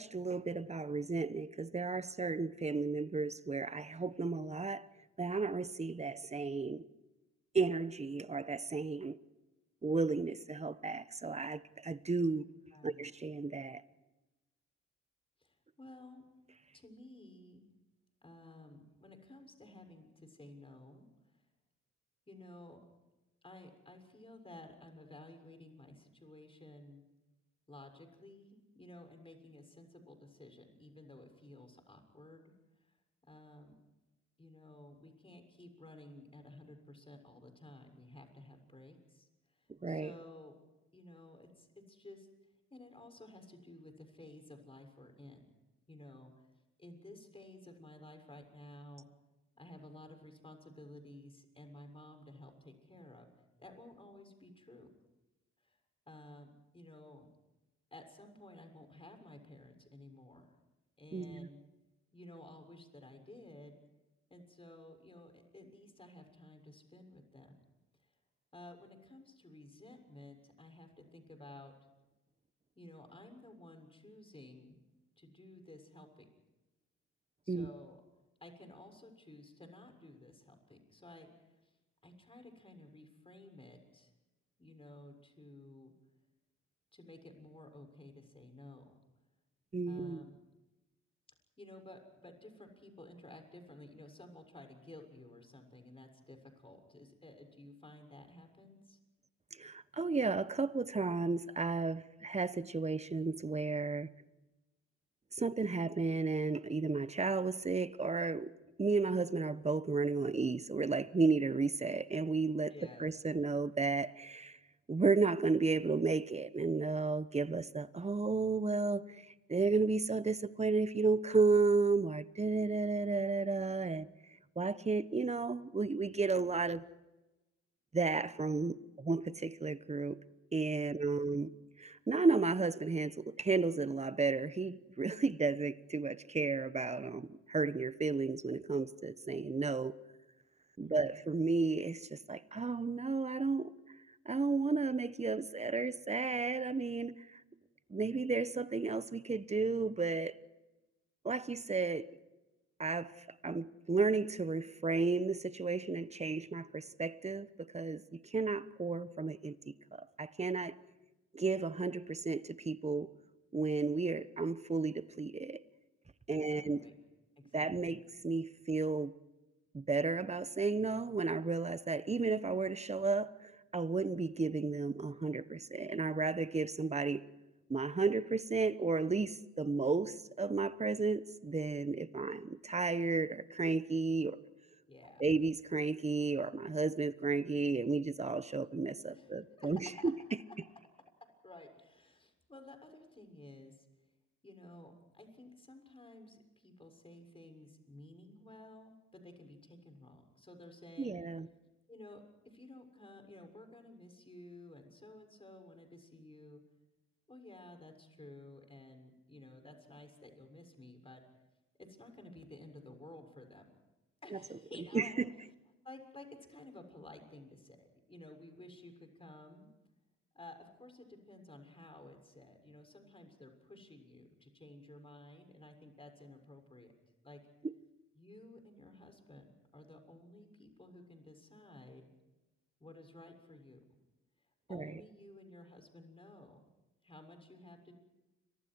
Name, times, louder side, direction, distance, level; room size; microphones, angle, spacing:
voice 1, 0.0-4.9 5.2-6.8 7.5-9.2 9.8-12.5 12.8-13.8 39.8-40.1 61.1-61.5 77.5-77.7 89.7-90.2 99.5-104.1 105.3-108.5 108.8-112.7 113.0-114.6 114.9-124.1 124.6-126.8 127.9-130.2 130.5-140.0 140.8-143.7 144.2-147.4 147.9-150.3 151.2-152.1 152.8-160.8 161.3-163.1 163.5-165.6 166.3-166.8 167.5-169.1 169.7-177.3 177.7-184.4 185.2-190.2 201.0-201.5 214.3-214.4 214.9-215.3 227.6-227.7 234.7-235.0, right 4 dB, 20° right, 1.1 m, -33 dB
voice 2, 12.7-13.1 15.4-16.3 16.7-17.6 18.2-21.1 22.3-22.8 23.4-27.0 27.7-32.5 32.8-32.9 33.3-33.7 34.4-40.5 40.9-42.3 42.7-45.4 45.9-46.5 46.8-49.1 49.5-53.3 53.6-54.9 55.6-55.8 56.1-56.5 56.7-57.3 57.9-60.5 61.0-61.6 62.1-63.7 64.3-67.6 68.5-71.7 72.7-74.8 75.2-76.3 77.4-78.0 78.4-81.7 82.0-84.1 84.6-85.9 86.9-88.9 89.9-90.4 91.6-99.0 112.7-113.1 130.9-131.3 140.8-141.2 166.3-166.9 167.4-168.0 184.9-185.2 189.1-190.1 190.6-190.7 191.4-193.9 194.4-201.2 201.9-206.6 207.3-211.2 212.0-213.7 214.2-215.2 215.8-219.7 220.3-226.9 227.2-227.4 228.1-232.0 232.8-233.8 234.7-236.6 237.0-237.9, left 1 dB, 20° left, 6.7 m, -54 dB
30.0 x 25.5 x 4.7 m
cardioid pair, 90°, 30 cm